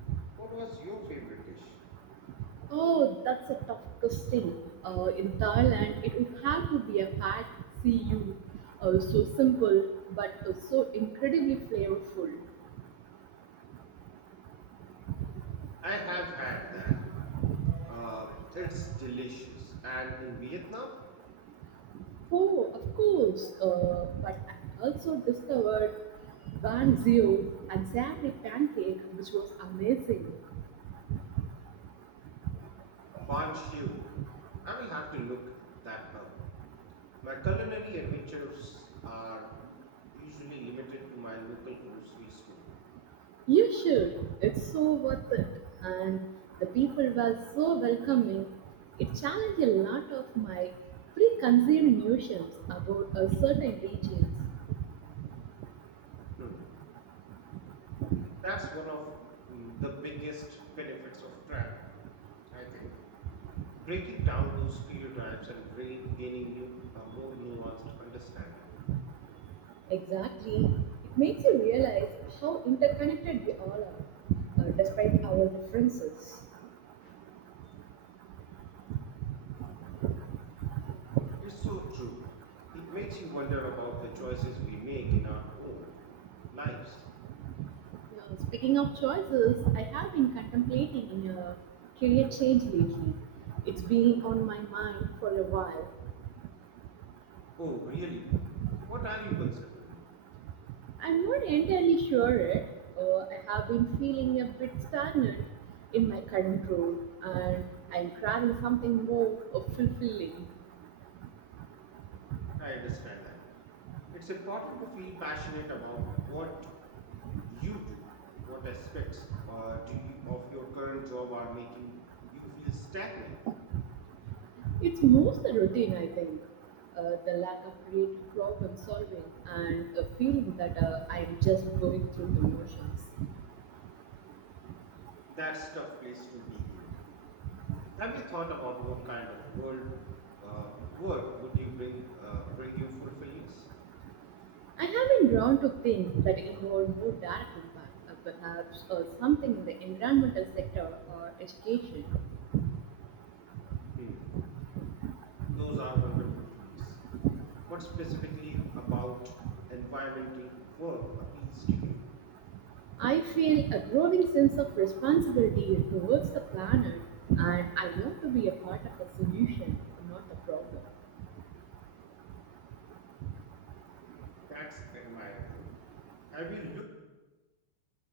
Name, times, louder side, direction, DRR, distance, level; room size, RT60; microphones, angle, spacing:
voice 1, 0.4-1.8 15.8-16.9 17.9-20.9 33.3-34.0 34.6-35.4 35.8-36.3 37.2-39.8 40.1-42.6 56.4-56.6 58.4-59.1 59.5-61.8 62.5-62.9 63.8-68.7 77.0-77.1 81.4-82.2 82.7-85.9 86.5-87.0 97.6-98.3 98.9-100.0 112.6-113.4 114.1-116.5 117.5-118.0 118.5-122.0 122.3-123.4 135.3-136.9 138.0-139.9 140.4-143.7 154.0-154.2 155.5-157.0 157.7-159.2 159.7-162.0 174.5-175.7 176.3-176.8, right 1 dB, 25° right, 1 dB, 3.7 m, -40 dB
voice 2, 2.7-3.6 4.0-4.5 4.8-7.4 7.8-8.3 8.8-9.8 10.2-12.3 17.4-17.7 22.3-22.7 23.0-24.3 24.8-25.9 26.6-30.2 43.5-44.1 44.4-45.4 45.8-46.2 46.6-48.4 49.2-50.7 51.2-53.8 54.0-54.3 58.1-58.2 69.9-70.8 71.2-72.1 72.4-73.9 74.6-76.1 80.0-80.1 85.1-85.2 88.6-91.5 92.0-93.1 93.7-94.9 95.2-95.8 99.3-99.5 101.0-102.6 103.0-105.4 105.9-107.0 107.2-107.6 107.9-109.3 109.8-110.3 124.8-126.4 127.0-127.6 127.9-128.1 128.4-129.2 129.5-132.6 144.8-146.4 146.6-147.4 148.4-148.6 148.9-150.4 150.8-151.3 151.7-151.8 152.5-152.7 156.1-156.2 158.1-158.2 158.9-159.0 161.7-161.8 163.0-167.0 167.3-168.8 169.2-169.5 170.5-170.6, right 11 dB, 90° right, 10 dB, 1.9 m, -28 dB
25.5 x 23.5 x 8.2 m, 1.2 s
omnidirectional pair, 5.2 m